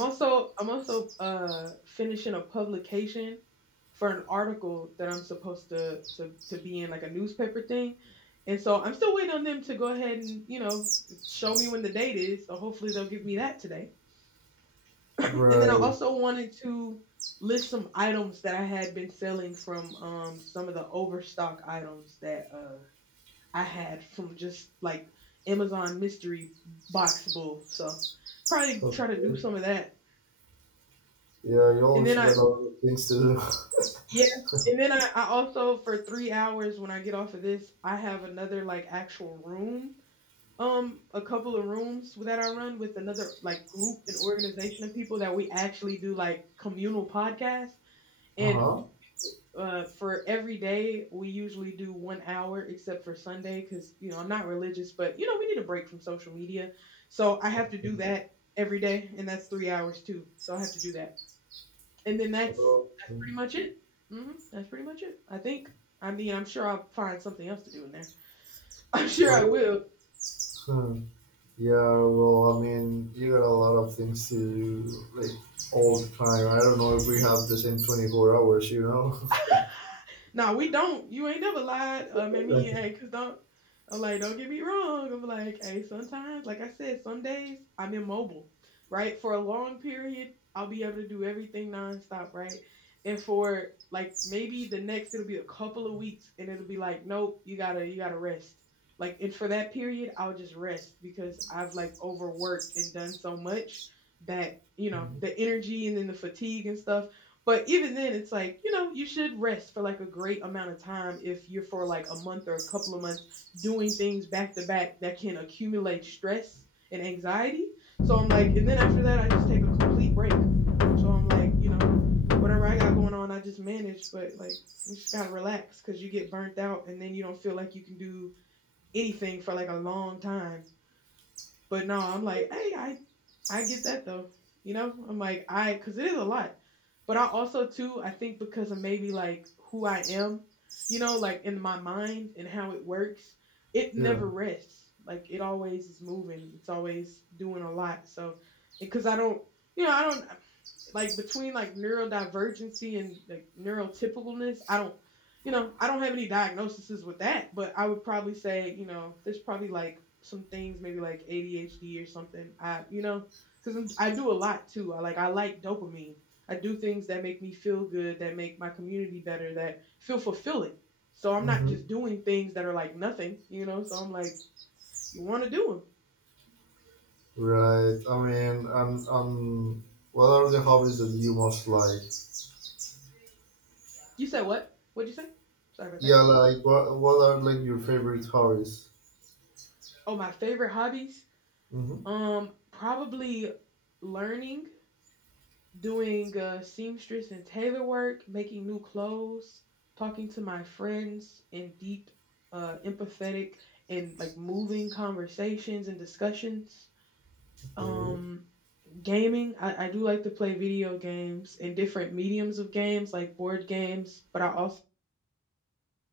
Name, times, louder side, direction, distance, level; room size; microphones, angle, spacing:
voice 1, 0.0-3.4 3.9-10.9 11.3-13.9 15.2-17.0 17.4-22.8 23.5-25.0 25.5-28.0 28.2-29.9 31.9-32.3 34.1-39.9 40.6-48.0 48.4-48.8 49.2-58.2 58.6-61.1 62.0-62.7 63.0-63.7 64.1-65.6 66.0-68.7 68.9-69.8 79.3-83.4 83.9-88.4 88.9-98.5 99.0-104.0 104.3-104.5 104.8-116.6 116.9-120.4 121.0-121.8 122.4-124.5 124.9-128.3 128.9-130.6 131.7-133.0 133.5-134.3 134.6-136.5 137.1-140.4 140.9-143.3 143.7-148.5 148.9-149.4 149.8-150.5 150.9-154.9 155.4-159.9 160.2-163.2 163.6-166.1 166.5-169.7 170.0-170.7 171.1-174.3 175.1-175.8 184.2-184.6 185.0-185.3 185.8-186.1 190.1-191.2 192.0-193.5 194.0-194.6 195.7-199.6 200.0-202.0 202.5-206.9 207.8-208.4 208.9-214.8, equal, 20° right, 0.5 m, -32 dB
voice 2, 11.2-11.7 12.9-13.0 15.4-15.8 17.2-17.3 17.6-17.7 19.9-20.0 27.1-27.2 27.7-28.1 28.8-29.4 31.4-34.3 42.4-42.5 43.1-43.2 44.1-44.5 48.4-48.8 49.2-49.3 60.6-60.7 61.5-61.6 62.6-62.8 63.1-63.3 69.2-69.6 70.2-71.0 71.6-79.3 82.1-82.6 83.9-84.3 94.2-94.3 101.4-101.5 102.4-102.5 103.0-103.2 103.7-103.9 104.9-105.1 112.6-112.9 113.6-114.0 124.5-124.6 125.0-125.2 132.3-132.5 133.5-133.8 140.0-140.1 140.8-141.2 144.0-144.2 150.8-150.9 171.4-171.7 173.9-174.0 175.0-175.1 177.4-179.8 180.1-182.9 186.0-188.8 189.8-189.9 191.7-192.0 204.9-205.0 207.8-208.2, right 3 dB, 85° right, 0.7 m, -25 dB
sound 1, 118.0-123.1, left 4 dB, 65° left, 0.3 m, -23 dB
6.2 x 2.1 x 3.5 m
head